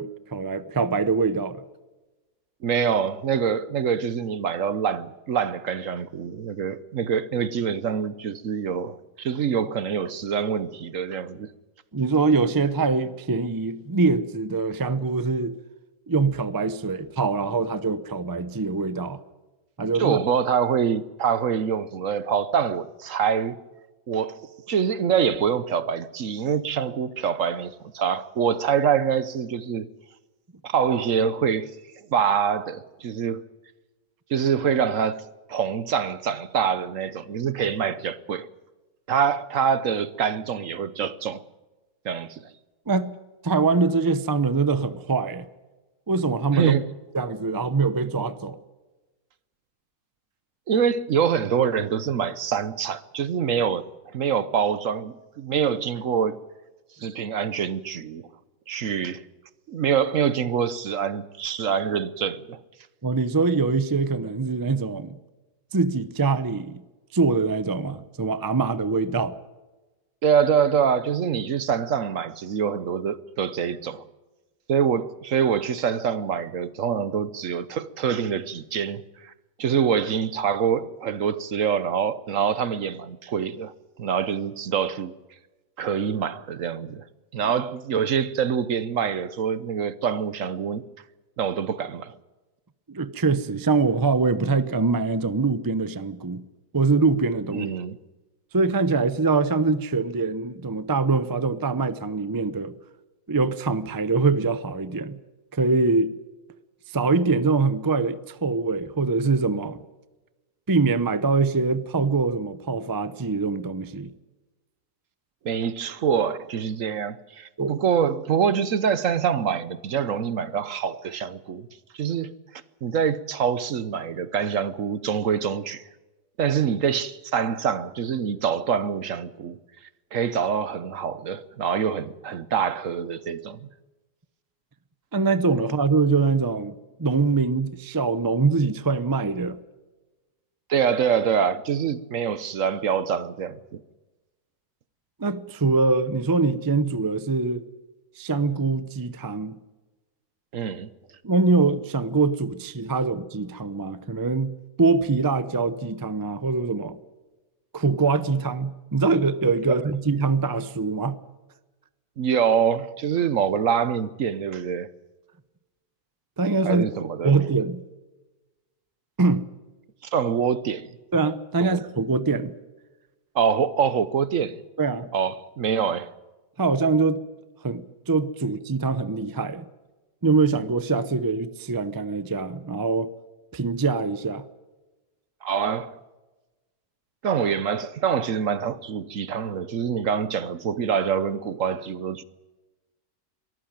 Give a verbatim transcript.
漂白漂白的味道了。没有，那个那个就是你买到烂烂的干香菇，那个那个那个基本上就是有就是有可能有食安问题的这样子。你说有些太便宜劣质的香菇是用漂白水泡，然后它就漂白剂的味道，它就就我不知道它会它会用什么东西泡，但我猜我就是应该也不用漂白剂，因为香菇漂白没什么差，我猜它应该是就是泡一些会发的，就是就是会让它膨胀长大的那种，就是可以卖比较贵，它它的干重也会比较重，这样子。那台湾的这些商人真的很坏哎，为什么他们都这样子，然后没有被抓走？因为有很多人都是买山产，就是没有没有包装，没有经过食品安全局去。没有没有经过食安食安认证的哦，你说有一些可能是那种自己家里做的那种嘛，什么阿嬷的味道？对啊对啊对啊，就是你去山上买，其实有很多的都这一种，所以我所以我去山上买的通常都只有特特定的几间，就是我已经查过很多资料，然后然后他们也蛮贵的，然后就是知道是可以买的这样子。然后有些在路边卖的，说那个椴木香菇，那我都不敢买。确实，像我的话，我也不太敢买那种路边的香菇，或是路边的东西。嗯、所以看起来是要像是全联、什么大润发这种大卖场里面的有厂牌的会比较好一点，可以少一点这种很怪的臭味，或者是什么避免买到一些泡过什么泡发剂这种东西。没错，就是这样。不过，不过就是在山上买的比较容易买到好的香菇，就是你在超市买的干香菇中规中矩，但是你在山上，就是你找椴木香菇，可以找到很好的，然后又很很大颗的这种。那那种的话，就是就那种农民小农自己出来卖的。对啊，对啊，对啊，就是没有食安标章这样子。那除了你说你今天煮的是香菇鸡汤，嗯，那你有想过煮其他种鸡汤吗？可能剥皮辣椒鸡汤啊，或者什么苦瓜鸡汤？你知道有个有一个是鸡汤大叔吗？有，就是某个拉面店，对不对？他应该算是什么的锅店，涮锅店。对啊，他应该是火锅店。哦火哦火锅店。对啊。哦，没有哎、欸。他好像就很就煮鸡汤很厉害，你有没有想过下次可以去吃看看那家，然后评价一下？好啊。但我也蛮，但我其实蛮常煮鸡汤的，就是你刚刚讲的剥皮辣椒跟苦瓜鸡我都煮。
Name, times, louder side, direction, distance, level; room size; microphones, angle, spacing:
voice 1, 0.0-1.6 11.9-15.6 16.1-19.2 19.8-20.2 42.9-43.2 43.4-45.4 46.1-46.7 47.1-48.6 63.0-65.2 65.7-66.8 67.1-69.3 92.9-96.4 96.7-97.7 98.5-102.7 103.3-105.2 105.5-106.1 106.9-109.8 110.7-114.1 117.6-117.7 135.1-139.6 145.2-147.7 148.2-149.6 151.2-154.5 154.8-157.0 157.7-161.1 166.4-166.9 167.2-167.8 169.2-169.5 171.1-172.5 174.8-175.1 176.6-177.2 177.6-179.6 180.2-183.1 183.5-184.4, right 4 dB, 25° right, 0.4 m, -23 dB
voice 2, 2.6-11.5 20.0-23.6 24.1-24.4 24.7-29.9 30.6-33.4 34.3-38.5 39.1-41.4 42.0-42.4 46.5-46.9 50.7-56.4 57.0-58.2 58.7-59.3 59.7-62.6 70.2-74.0 74.7-79.3 79.6-83.7 84.0-85.2 85.8-87.0 87.3-90.8 91.4-92.2 97.5-98.0 115.4-121.7 121.9-122.3 122.8-125.8 126.4-129.6 130.1-133.7 140.7-143.8 150.5-150.9 159.7-159.8 162.2-164.9 166.6-167.3 170.0-171.0 171.6-171.8 173.3-174.6 175.1-176.1 185.4-186.0 187.2-192.2, right 7 dB, 60° right, 1.1 m, -25 dB
23.0 x 14.0 x 9.0 m
omnidirectional pair, 1.7 m